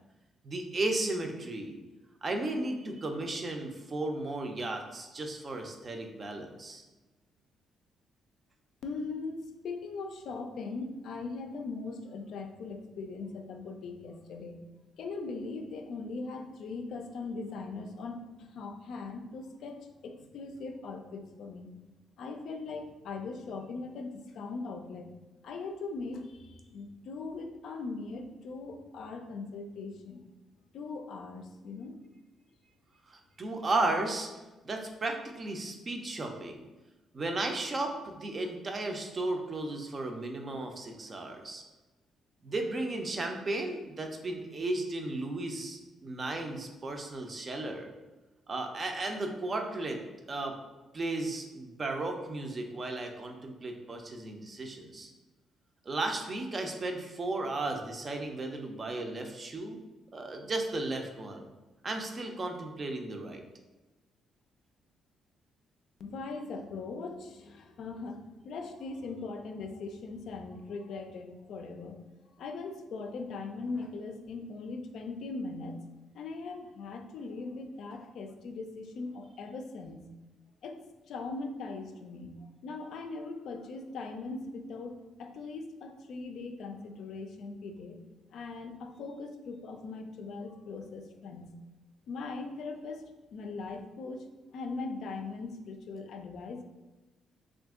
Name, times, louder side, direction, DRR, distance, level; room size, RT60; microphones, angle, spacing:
voice 1, 0.4-1.7 2.2-6.8 33.1-34.3 34.6-36.6 37.1-41.6 42.4-47.9 48.5-50.0 50.3-50.5 50.9-55.1 55.9-59.8 60.1-61.4 61.8-63.4, right 2 dB, 35° right, 4 dB, 0.5 m, -34 dB
voice 2, 8.8-14.6 15.0-21.7 22.2-25.1 25.4-30.2 30.7-32.0 66.0-72.0 72.4-75.8 76.1-80.1 80.6-88.0 88.3-91.5 92.1-94.2 94.5-96.6, left 3 dB, 70° left, 5 dB, 0.4 m, -40 dB
2.7 x 2.4 x 3.6 m, 1.1 s
cardioid pair, 90°, 0 cm